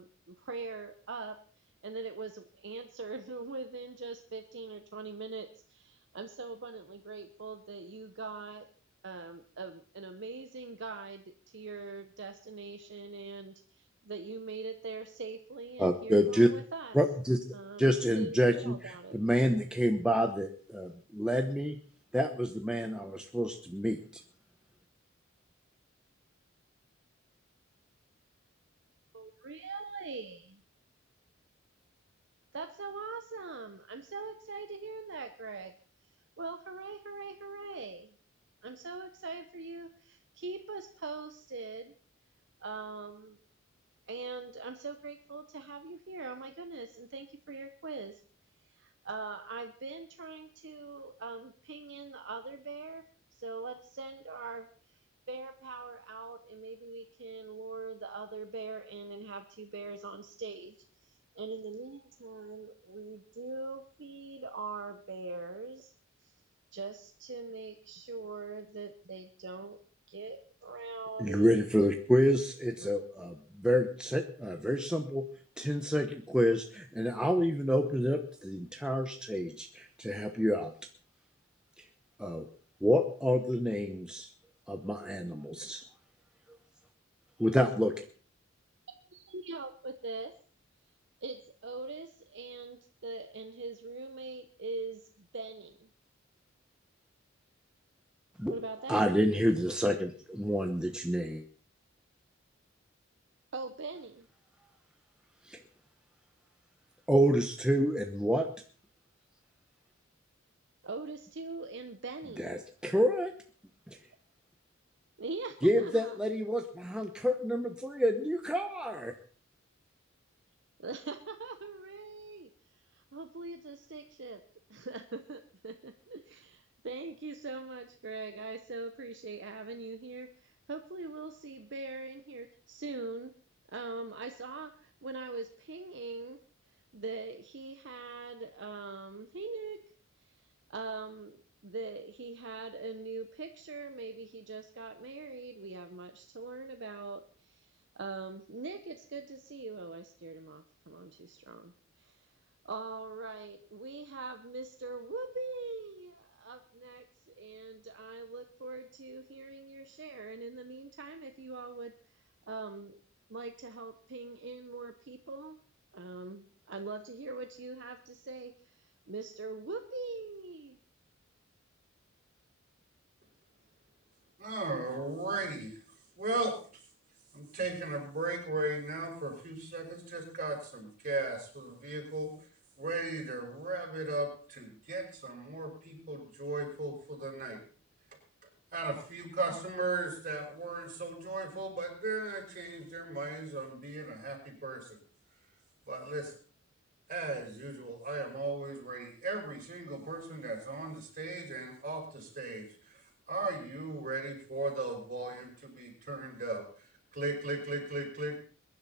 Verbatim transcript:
prayer up, and then it was answered within just fifteen or twenty minutes. I'm so abundantly grateful that you got um, a, an amazing guide to your destination and that you made it there safely. And uh, here just, with us. just, um, just interjecting, the man that came by that uh, led me, that was the man I was supposed to meet. Oh, really? That's so awesome. I'm so excited to hear that, Greg. Well, hooray, hooray, hooray. I'm so excited for you. Keep us posted. Um, and I'm so grateful to have you here. Oh, my goodness. And thank you for your quiz. Uh, I've been trying to um, ping in the other bear. So let's send our bear power out, and maybe we can lure the other bear in and have two bears on stage. And in the meantime, we do feed our bears just to make sure that they don't get drowned. You ready for the quiz? It's a, a very a very simple ten second quiz, and I'll even open it up to the entire stage to help you out. Uh, what are the names of my animals? Without looking. Let me help with this. It's Otis, and the and his roommate is Benny. What about that? I didn't hear the second one that you named. Oh, Benny. Otis two and what? Otis two and Benny. That's correct. Yeah. Give that lady what's behind curtain number three a new car. Hooray! Hopefully it's a stick shift. Thank you so much, Greg. I so appreciate having you here. Hopefully we'll see Bear in here soon. Um, I saw when I was pinging that he had, um, hey Nick, um, that he had a new picture. Maybe he just got married. We have much to learn about. Um, Nick, it's good to see you. Oh, I scared him off. Come on, too strong. All right, we have Mister Whoopi up next, and I look forward to hearing your share. And in the meantime, if you all would um, like to help ping in more people, um, I'd love to hear what you have to say. Mister Whoopi. All righty. Well, I'm taking a break right now for a few seconds. Just got some gas for the vehicle. Ready to rev it up to get some more people joyful for the night. Had a few customers that weren't so joyful, but then I changed their minds on being a happy person. But listen, as usual, I am always ready. Every single person that's on the stage and off the stage, are you ready for the volume to be turned up? Click, click, click, click, click.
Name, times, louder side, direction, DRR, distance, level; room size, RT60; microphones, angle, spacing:
voice 1, 0.0-1.4 1.8-8.7 9.0-17.0 17.5-17.9 18.1-19.2 29.1-30.6 32.5-35.7 36.4-38.1 38.6-41.9 42.6-43.4 44.1-48.2 48.7-53.0 53.3-54.7 54.9-55.0 55.3-60.7 61.0-65.9 66.2-66.3 66.7-69.8 70.1-71.7 72.8-73.0 89.1-90.3 91.2-95.9 98.5-99.0 103.5-104.3 110.8-112.5 115.2-116.2 120.8-122.5 122.9-124.4 124.7-133.3 133.7-136.4 136.9-139.8 140.7-151.7 152.0-152.2 152.6-163.0 163.3-165.6 165.9-170.8, right 3 dB, 60° right, 7 dB, 0.9 m, -42 dB
voice 2, 15.8-16.5 16.9-17.4 17.8-21.8 22.1-24.0 71.2-75.3 75.6-80.7 82.2-82.5 82.8-84.3 84.7-85.8 87.4-87.9 98.4-98.5 98.9-101.4 105.5-105.6 107.1-108.5 112.4-113.3 113.9-114.0 115.6-119.1, equal, 5° right, 4 dB, 1.1 m, -28 dB
voice 3, 174.4-175.8 176.2-176.5 177.3-182.3 182.8-187.6 188.7-195.0 195.9-196.4 197.1-203.0 203.3-206.6 207.1-208.4, right 2 dB, 45° right, 2 dB, 5.4 m, -37 dB
22.5 x 10.5 x 4.3 m, 0.42 s
head